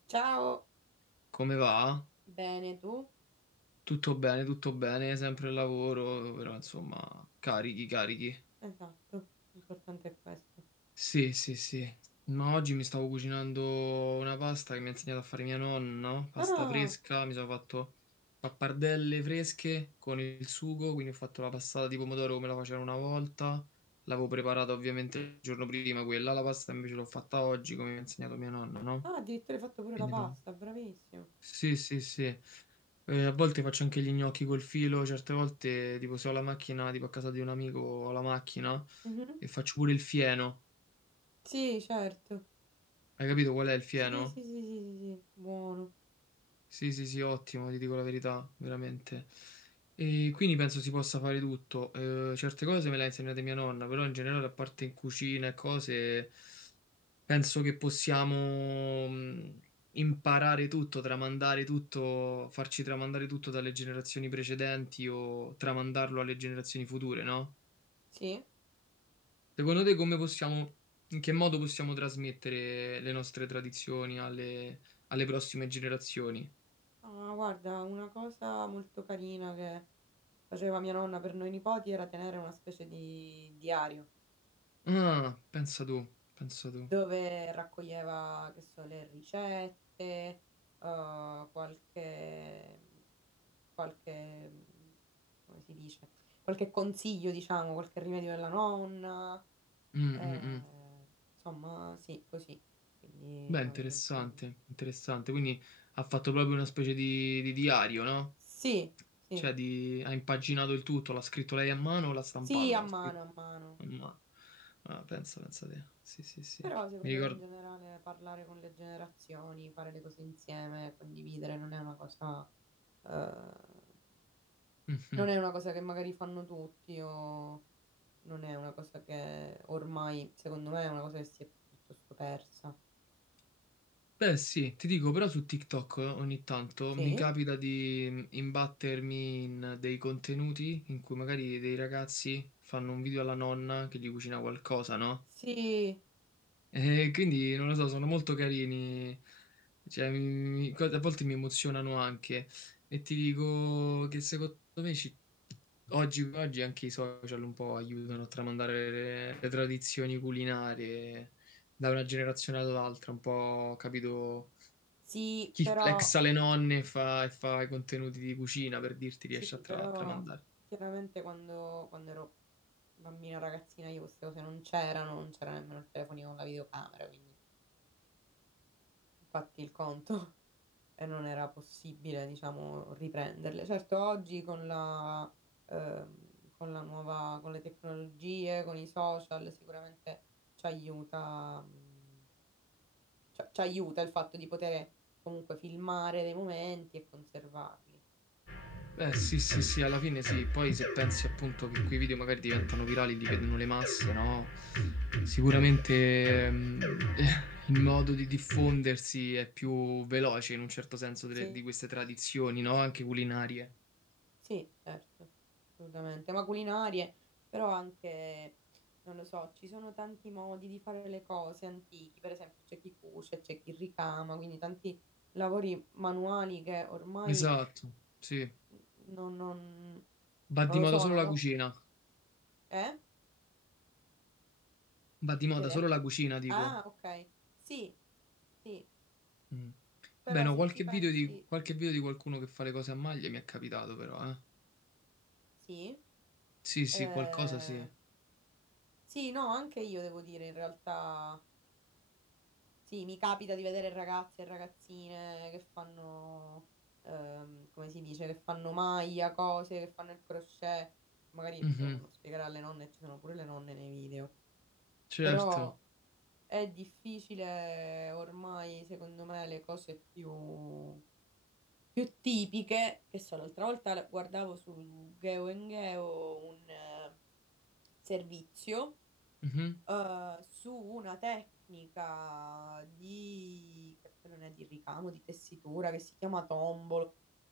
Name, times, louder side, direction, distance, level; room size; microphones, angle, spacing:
voice 1, 0.1-0.6 2.4-3.1 8.6-9.2 9.7-10.0 10.3-10.4 16.4-16.9 29.0-31.3 39.0-39.4 41.4-42.4 44.1-45.9 68.2-68.4 77.0-79.8 80.5-84.0 86.9-89.7 90.0-90.3 90.8-92.8 93.8-94.9 95.5-96.0 96.5-99.4 100.1-101.1 101.4-102.6 103.0-104.4 108.6-108.9 109.3-109.5 112.5-113.8 116.6-122.4 123.0-123.5 125.1-127.6 128.2-131.3 132.2-132.7 137.0-137.3 145.4-146.0 165.1-166.1 169.7-170.2 170.8-172.3 173.0-177.3 179.3-180.3 181.0-185.3 185.7-186.3 186.6-190.2 190.6-192.2 193.5-194.9 195.3-196.9 197.1-198.0 211.4-211.6 214.5-215.0 215.8-217.1 217.5-218.5 219.1-222.5 223.0-223.3 223.7-224.9 225.3-227.5 229.0-230.0 230.7-231.3 232.7-232.9 235.6-235.8 236.5-237.2 237.7-237.9 238.6-238.8 240.3-240.5 240.9-241.4 245.7-246.0 246.9-247.9 249.1-251.4 252.9-256.6 257.0-260.9 261.3-264.3 265.2-265.7 266.5-269.9 270.2-271.0 272.0-277.1 278.1-278.9 279.9-281.4 281.7-283.9 284.2-287.0, right 2 dB, 30° right, 1.1 m, -40 dB
voice 2, 1.3-2.0 3.9-8.4 11.0-11.9 12.3-17.9 18.4-23.6 24.1-29.0 30.0-30.3 31.4-32.6 33.1-39.1 39.4-40.5 43.2-44.3 46.7-49.7 50.0-56.7 57.3-59.6 59.9-67.5 69.6-70.7 71.1-74.8 75.1-76.5 84.8-86.1 86.4-86.9 99.9-100.6 103.5-108.3 109.4-112.8 113.8-114.1 114.4-116.7 117.0-117.4 124.9-125.2 134.2-145.2 146.7-149.4 149.9-154.5 154.8-155.1 155.9-164.4 165.6-170.4 199.0-204.9 205.3-213.7 227.3-227.9 228.2-228.5 230.5-231.7 235.2-236.7 239.5-239.7 240.3-244.4 246.6-247.9 261.6-262.0 265.1-265.7 279.4-279.8, left 3 dB, 45° left, 0.7 m, -34 dB
Drum kit, 198.5-208.7, right 1 dB, 70° left, 2.7 m, -36 dB
6.1 x 5.3 x 2.9 m
head